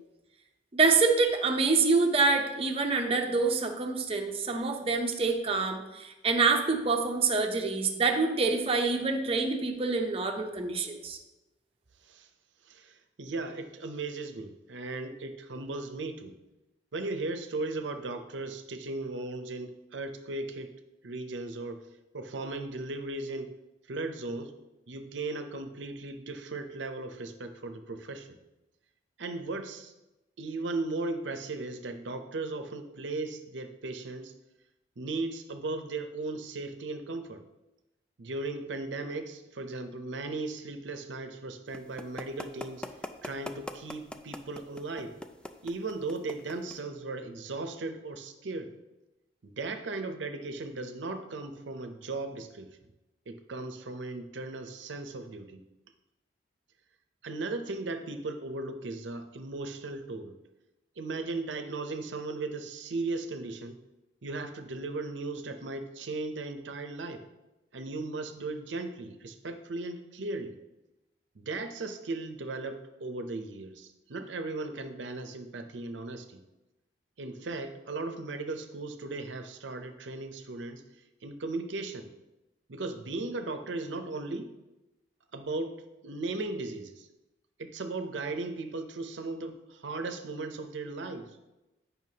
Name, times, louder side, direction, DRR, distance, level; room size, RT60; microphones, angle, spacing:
voice 1, 0.7-11.2, right 4 dB, 30° right, 4 dB, 0.7 m, -26 dB
voice 2, 12.6-16.4 16.9-20.7 21.0-21.8 22.1-23.5 23.9-24.5 24.9-28.4 29.2-29.9 30.4-34.3 35.0-37.4 38.2-42.9 43.2-45.2 45.6-48.7 49.4-52.7 53.3-55.6 57.2-60.3 61.0-63.8 64.2-67.2 67.7-70.5 71.5-76.4 77.2-80.8 81.2-82.1 82.7-84.5 85.3-87.1 87.6-91.3, right 3 dB, 85° right, 8 dB, 0.7 m, -37 dB
sound 1, 41.7-46.8, left 1 dB, 5° left, 0.3 m, -41 dB
9.1 x 5.6 x 2.8 m, 1.0 s
head